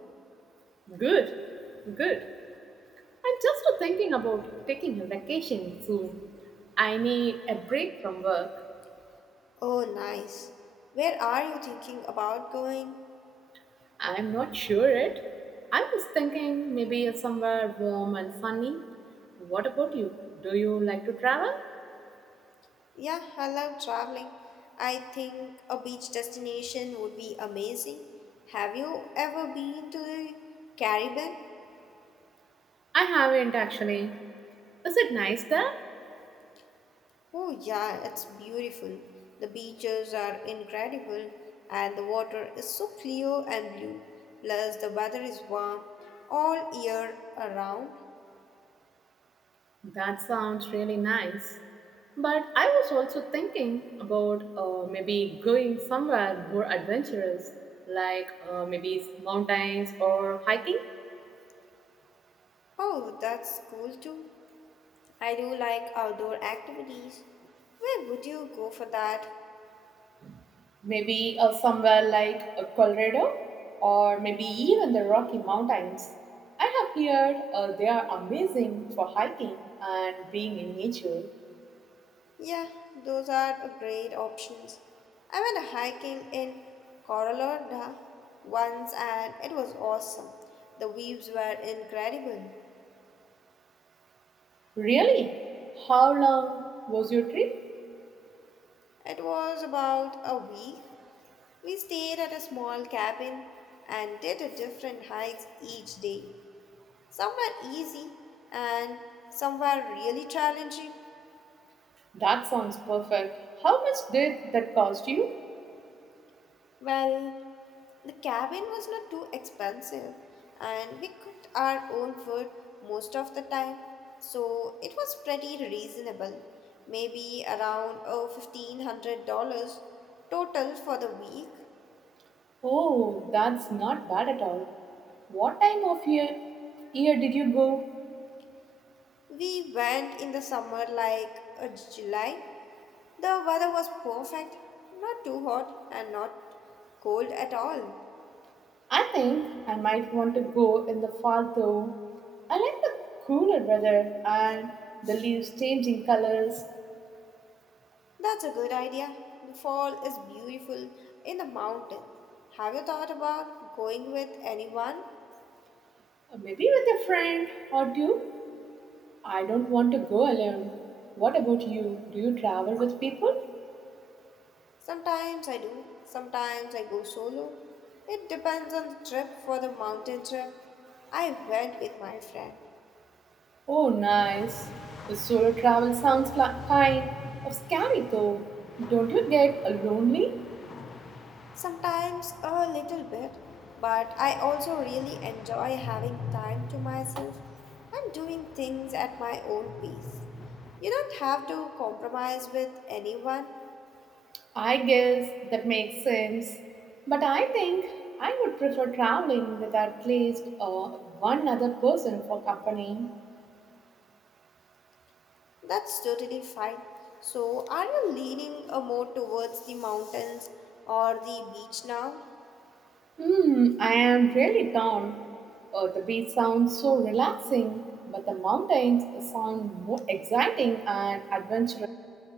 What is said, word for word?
Good, good. I'm just thinking about taking a vacation soon. I need a break from work. Oh, nice. Where are you thinking about going? I'm not sure yet. I was thinking maybe somewhere warm and sunny. What about you? Do you like to travel? Yeah, I love traveling. I think a beach destination would be amazing. Have you ever been to the Caribbean? I haven't actually. Is it nice there? Oh, yeah, it's beautiful. The beaches are incredible and the water is so clear and blue. Plus, the weather is warm all year around. That sounds really nice. But I was also thinking about uh, maybe going somewhere more adventurous, like uh, maybe mountains or hiking. Oh, that's cool too. I do like outdoor activities. Where would you go for that? Maybe uh, somewhere like uh, Colorado or maybe even the Rocky Mountains. I have heard uh, they are amazing for hiking and being in nature. Yeah, those are great options. I went hiking in Colorado once and it was awesome. The views were incredible. Really? How long was your trip? It was about a week. We stayed at a small cabin and did a different hikes each day. Some were easy and some were really challenging. That sounds perfect. How much did that cost you? Well, the cabin was not too expensive and we cooked our own food most of the time, so it was pretty reasonable. Maybe around oh, fifteen hundred dollars total for the week. Oh, that's not bad at all. What time of year, year did you go? We went in the summer like uh, July. The weather was perfect, not too hot and not cold at all. I think I might want to go in the fall though. I like the cooler weather and the leaves changing colors. That's a good idea. The fall is beautiful in the mountain. Have you thought about going with anyone? Or maybe with a friend or two. I don't want to go alone. What about you? Do you travel with people? Sometimes I do, sometimes I go solo. It depends on the trip. For the mountain trip, I went with my friend. Oh, nice. The solo travel sounds like kind of scary though. Don't you get lonely? Sometimes a little bit, but I also really enjoy having time to myself and doing things at my own pace. You don't have to compromise with anyone. I guess that makes sense. But I think I would prefer traveling with at least uh, one other person for company. That's totally fine. So, are you leaning uh, more towards the mountains or the beach now? Hmm, I am really torn. Uh, the beach sounds so relaxing, but the mountains sound more exciting and adventurous.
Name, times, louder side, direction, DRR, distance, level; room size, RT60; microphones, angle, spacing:
voice 1, 0.9-1.4 1.9-2.3 3.2-6.2 6.8-8.5 14.0-15.2 15.7-18.8 19.4-20.1 20.4-21.6 32.9-34.2 34.8-35.8 49.8-51.4 52.2-57.4 57.9-60.8 70.2-70.4 70.8-73.4 73.8-76.1 76.6-81.3 94.8-95.3 95.8-97.6 112.1-113.3 113.6-115.4 132.6-134.7 135.3-136.4 136.9-137.8 148.9-151.9 152.5-154.7 155.0-156.6 166.3-168.3 169.2-170.7 171.2-173.5 183.7-184.6 185.1-187.1 187.4-188.5 188.8-190.4 204.6-206.5 207.1-207.9 208.2-213.1 223.2-225.2 225.7-231.9, right 6 dB, 50° right, 15 dB, 0.4 m, -26 dB
voice 2, 9.6-10.5 10.9-13.0 23.0-24.3 24.8-28.0 28.5-30.4 30.8-31.4 37.3-39.0 39.4-41.4 41.7-44.1 44.4-48.0 62.8-64.3 65.2-67.2 67.8-69.3 82.4-84.8 85.3-86.6 87.0-88.0 88.4-90.3 90.8-92.5 99.0-100.8 101.6-103.4 103.9-106.3 107.2-108.1 108.5-109.0 109.4-111.0 116.8-117.4 118.0-120.2 120.6-122.5 122.8-123.8 124.2-126.4 126.9-129.8 130.3-131.5 136.8-137.0 139.3-142.4 143.2-144.6 144.9-146.4 147.0-148.0 158.2-160.9 161.2-162.1 162.5-165.1 174.9-175.8 176.1-177.6 178.1-180.5 181.1-182.6 191.6-193.4 193.8-197.4 197.9-200.1 200.8-203.5 215.6-216.8 217.2-220.5 220.9-222.2, left 10 dB, 80° left, 14 dB, 0.4 m, -32 dB
sound 1, 184.1-200.8, left 4 dB, 50° left, 0.8 m, -42 dB
10.5 x 8.3 x 7.9 m, 2.8 s
cardioid pair, 90°, 0 cm